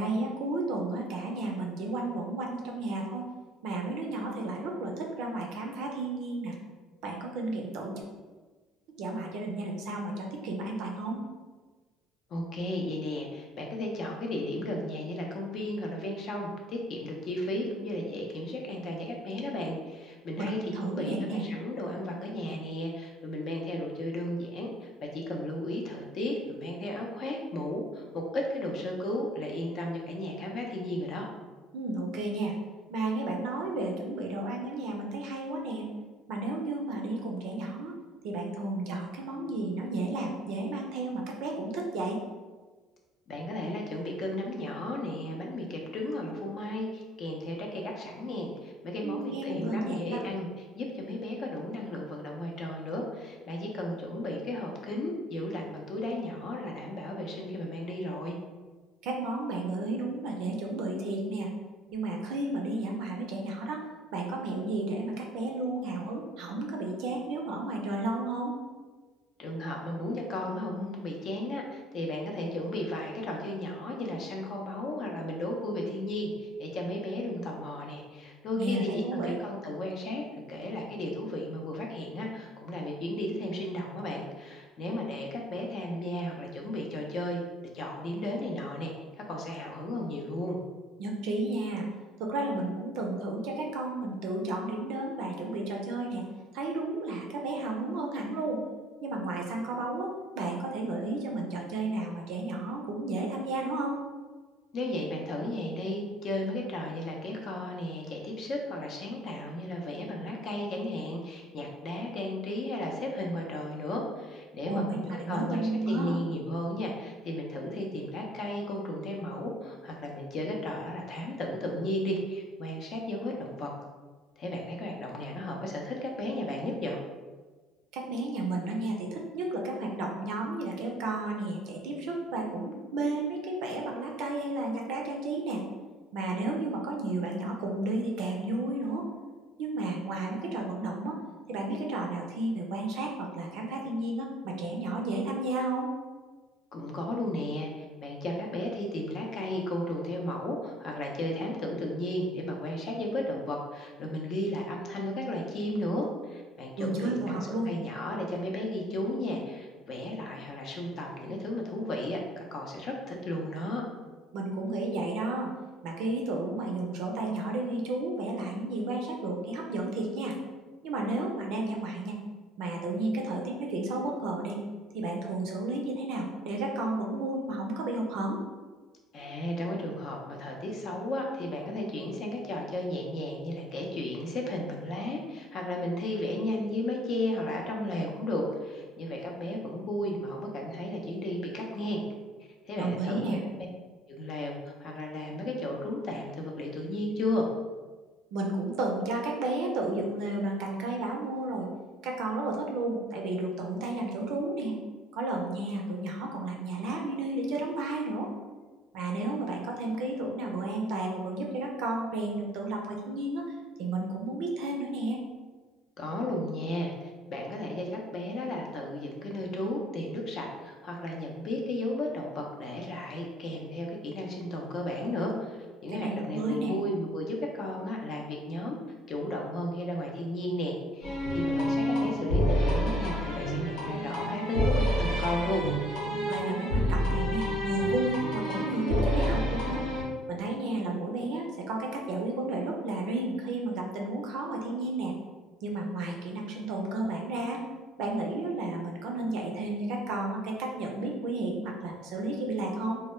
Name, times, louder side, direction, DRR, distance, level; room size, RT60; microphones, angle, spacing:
voice 1, 0.0-3.3 3.6-6.6 7.0-8.0 9.0-11.2 20.4-21.5 31.7-32.5 32.9-35.9 36.3-37.9 38.2-42.2 49.0-50.2 59.0-61.5 61.9-63.8 64.1-68.5 78.6-79.4 91.0-91.9 92.2-96.2 96.5-98.6 99.0-100.1 100.4-104.0 114.7-116.2 127.9-135.6 136.1-139.0 139.6-141.2 141.5-145.9 156.8-157.7 164.3-165.5 165.8-170.3 170.8-172.2 172.6-174.6 174.9-178.4 192.8-193.4 198.3-201.7 202.0-204.8 205.1-208.3 208.9-213.4 213.8-215.2 225.9-226.7 236.3-239.9 240.3-245.1 245.6-247.6 248.0-253.0, right 2 dB, 75° right, 1 dB, 0.5 m, -32 dB
voice 2, 12.3-31.3 43.3-50.5 50.8-58.4 69.4-87.4 87.7-90.6 104.7-123.7 124.4-127.0 146.7-163.8 179.1-192.0 192.7-193.3 194.1-197.5 216.0-228.8 229.1-235.7, left 1 dB, 50° left, 1 dB, 0.5 m, -34 dB
sound 1, 231.0-240.0, equal, 90° left, 1.0 m, -28 dB
2.2 x 2.0 x 3.0 m, 1.3 s
cardioid pair, 115°, 0 cm